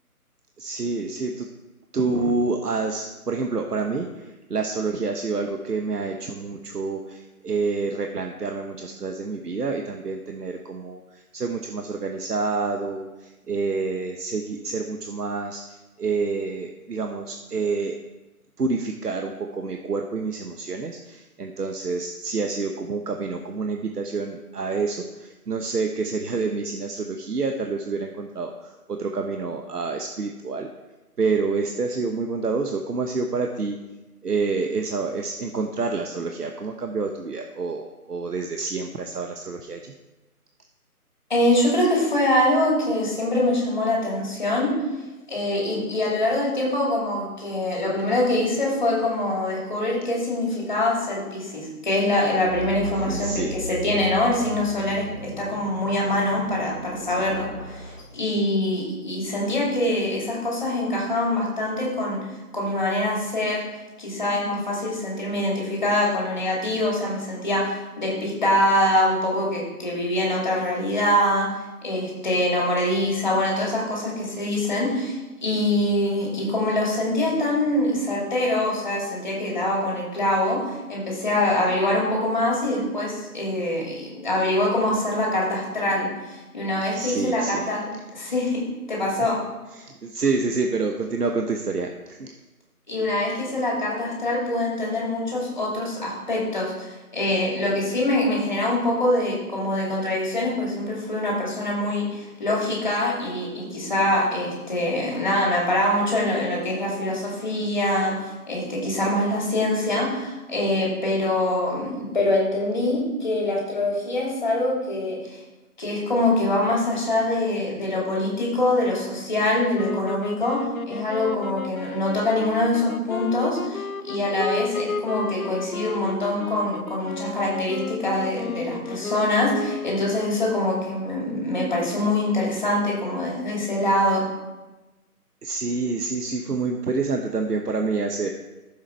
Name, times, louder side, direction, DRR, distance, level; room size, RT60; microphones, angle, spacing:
voice 1, 0.6-1.5 1.9-18.0 18.6-30.7 31.2-33.8 34.2-39.9 52.9-53.5 86.9-87.7 89.7-92.3 135.4-138.3, right 4 dB, 90° right, 4 dB, 1.2 m, -28 dB
voice 2, 41.3-44.7 45.3-62.2 62.5-63.6 64.0-71.5 71.8-87.9 88.1-88.6 88.9-89.4 92.9-108.1 108.5-115.4 115.8-134.2, left 1 dB, 30° left, -3 dB, 2.7 m, -24 dB
sound 1, 52.4-58.0, right 1 dB, 25° right, 4.4 m, -36 dB
sound 2, 119.7-130.1, left 5 dB, 65° left, 0.8 m, -33 dB
13.5 x 7.4 x 4.5 m, 1.1 s
figure-of-eight pair, 175°, 45 cm